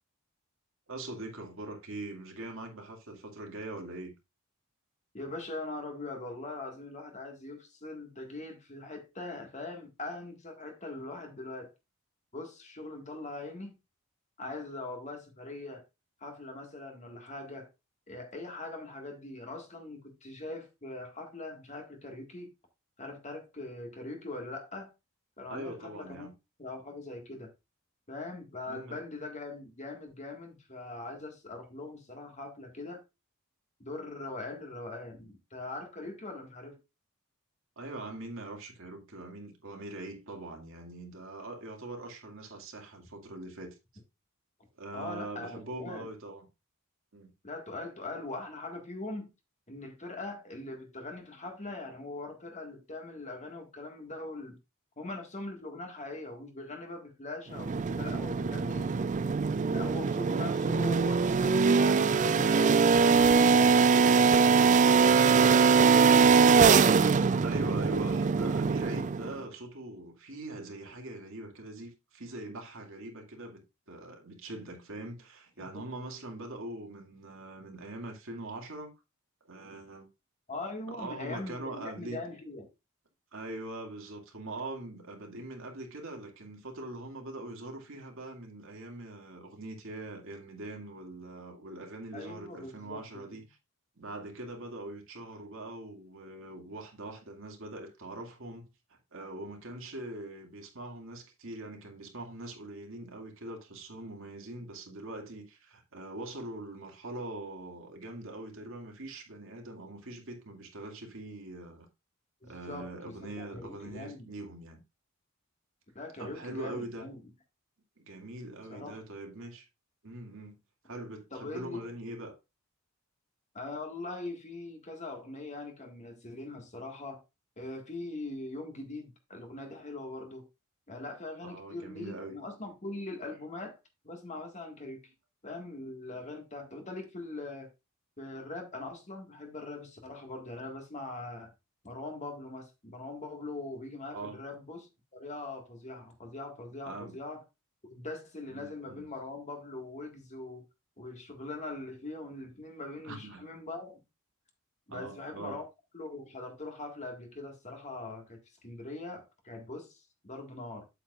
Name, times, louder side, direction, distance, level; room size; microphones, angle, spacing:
voice 1, 0.9-4.2 25.5-26.3 28.7-29.0 37.8-43.8 44.8-46.5 47.1-47.3 67.4-78.9 79.4-80.1 80.9-82.2 83.3-93.6 94.0-111.9 112.4-114.8 116.2-117.1 118.0-119.7 120.0-120.6 120.8-122.4 131.4-132.3 144.1-144.4 146.8-147.2 148.5-149.1 153.0-153.4 154.9-155.6, right 2 dB, 60° right, 2.2 m, -42 dB
voice 2, 5.1-11.7 12.3-13.8 14.4-15.8 16.2-17.7 18.1-22.5 23.0-24.9 25.4-26.3 26.6-27.5 28.1-33.0 33.8-36.8 44.9-46.1 47.4-49.3 49.7-54.6 55.0-59.1 59.7-62.8 63.3-66.6 75.7-75.8 80.5-82.7 92.1-93.2 112.4-114.3 116.0-117.2 118.7-119.0 121.3-121.8 123.5-127.2 127.6-130.5 130.9-133.8 134.0-135.0 135.4-137.7 138.2-141.5 141.8-147.4 147.8-150.6 151.0-154.0 154.9-155.6 155.9-160.9, left 2 dB, 30° left, 1.7 m, -41 dB
sound 1, 57.5-69.4, right 5 dB, 35° right, 0.3 m, -23 dB
8.2 x 7.8 x 2.4 m
head